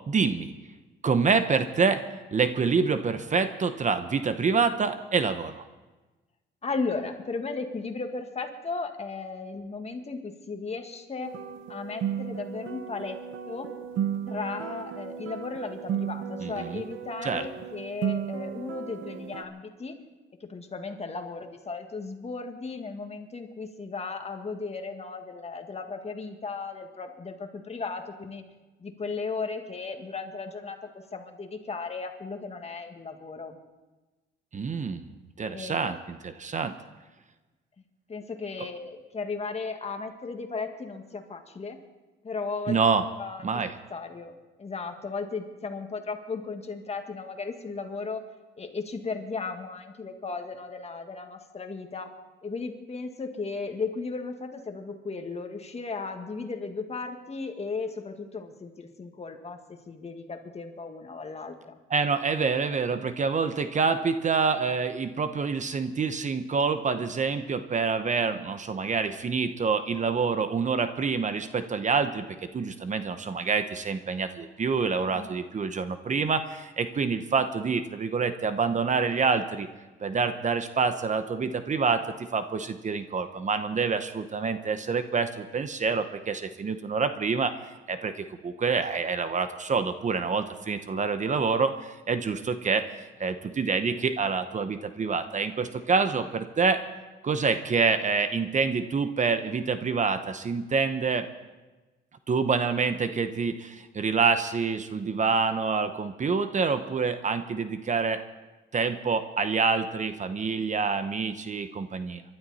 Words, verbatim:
Dimmi, com'è per te l'equilibrio perfetto tra vita privata e lavoro? Allora, per me l'equilibrio perfetto è il momento in cui si riesce a mettere davvero un paletto tra, ehm, il lavoro e la vita privata, cioè Mh-mh. evitare Certo. che, ehm, uno dei due degli ambiti, e che principalmente è il lavoro di solito, sbordi nel momento in cui si va a godere, no, del della propria vita, del pro del proprio privato, quindi di quelle ore che durante la giornata possiamo dedicare a quello che non è il lavoro. Mh, Ehm interessante, interessante. Penso O che che arrivare a mettere dei paletti non sia facile, però a volte No, sembra mai. necessario. Esatto, a volte siamo un po' troppo concentrati, no, magari sul lavoro e e ci perdiamo anche le cose, no, della della nostra vita. E quindi penso che l'equilibrio perfetto sia proprio quello, riuscire a dividere le due parti e soprattutto non sentirsi in colpa se si dedica più tempo a una o all'altra. Eh no, è vero, è vero, perché a volte capita, ehm, il proprio il sentirsi in colpa, ad esempio, per aver, non so, magari finito il lavoro un' ora prima rispetto agli altri, perché tu giustamente, non so, magari ti sei impegnato di più, hai lavorato di più il giorno prima e quindi il fatto di, tra virgolette, "abbandonare gli altri" per dar dare spazio alla tua vita privata ti fa poi sentire in colpa, ma non deve assolutamente essere questo il pensiero, perché se hai finito un' ora prima è perché comunque hai hai lavorato sodo, oppure una volta finito l'orario di lavoro è giusto che, ehm, tu ti dedichi alla tua vita privata. E in questo caso per te cos'è che, ehm, intendi tu per vita privata? Si intende tu banalmente che ti rilassi sul divano al computer, oppure anche dedicare tempo agli altri, famiglia, amici, compagnia?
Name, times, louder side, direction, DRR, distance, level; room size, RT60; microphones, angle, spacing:
voice 1, 0.1-0.5 1.0-2.0 2.3-5.6 16.4-16.8 17.2-17.4 34.5-35.1 35.4-36.7 42.7-43.1 43.4-43.7 61.9-72.2 72.5-79.7 80.0-82.1 82.3-87.5 87.9-96.8 97.2-101.3 102.3-108.2 108.7-112.2, right 5 dB, 40° right, 10 dB, 0.9 m, -27 dB
voice 2, 6.6-11.3 11.7-13.2 13.5-13.7 14.3-20.0 20.4-28.4 28.8-30.8 31.1-33.6 35.5-35.9 38.1-41.8 42.2-42.8 43.2-43.6 43.9-44.3 44.6-48.2 48.6-52.1 52.4-61.8 75.1-75.3, left 4 dB, 30° left, 5 dB, 1.8 m, -35 dB
sound 1, 11.2-19.4, right 8 dB, 80° right, 1.0 m, -34 dB
24.5 x 12.0 x 4.2 m, 1.2 s
cardioid pair, 90°, 20 cm